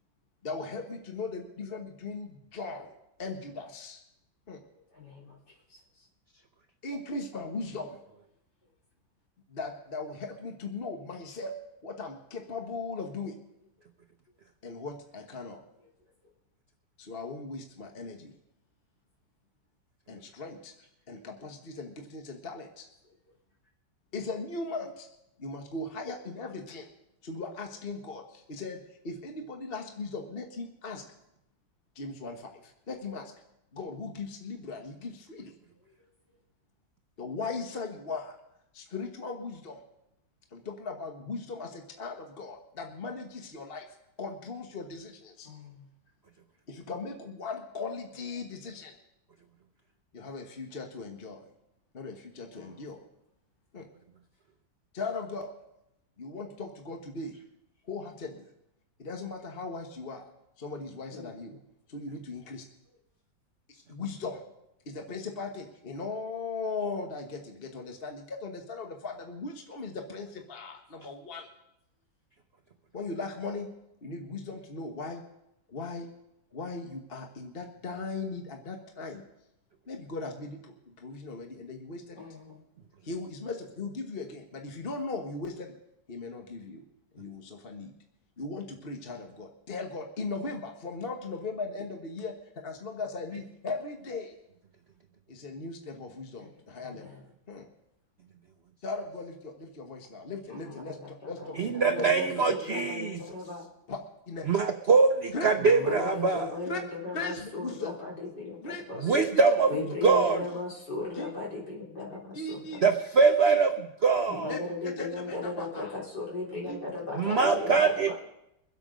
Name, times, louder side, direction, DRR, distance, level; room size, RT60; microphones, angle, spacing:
voice 1, 0.4-2.9 3.2-4.0 4.5-4.6 6.8-8.0 9.5-11.5 11.8-13.4 14.6-15.6 17.0-18.3 20.1-20.7 21.1-22.9 24.1-25.1 25.4-26.9 27.2-31.0 31.9-33.3 33.7-35.5 37.2-38.3 38.7-39.8 40.5-43.8 44.2-45.5 46.7-48.9 50.1-51.4 51.9-53.0 53.7-53.9 54.9-55.5 56.2-57.3 57.8-58.4 59.0-60.2 60.6-61.6 61.9-62.6 63.9-64.4 64.8-71.5 72.9-73.7 74.0-75.2 75.7-76.1 76.5-79.2 79.9-82.2 83.0-85.8 86.1-86.8 87.1-87.9 88.4-94.4 95.3-97.2 97.5-97.6 98.8-102.3 103.9-104.0 104.3-104.4 105.3-105.5 106.7-106.8 107.1-107.9 108.6-108.8 109.3-109.6 111.1-111.3 112.3-113.0 113.2-113.6 114.5-115.9 116.6-117.5, left 3 dB, 35° left, 3 dB, 1.3 m, -38 dB
voice 2, 4.9-5.4 45.4-45.9 52.5-52.8 61.1-61.2 82.1-82.6 96.4-96.5 96.8-97.2 100.5-101.3 101.8-103.6 105.5-109.1 109.7-112.8 114.3-118.1, left 3 dB, 60° left, -4 dB, 4.8 m, -37 dB
voice 3, 101.6-103.2 104.5-106.5 109.0-109.7 110.0-110.4 112.8-113.7 114.0-114.5 117.2-118.1, right 4 dB, 55° right, 6 dB, 0.7 m, -23 dB
23.5 x 8.4 x 5.1 m, 0.83 s
omnidirectional pair, 2.1 m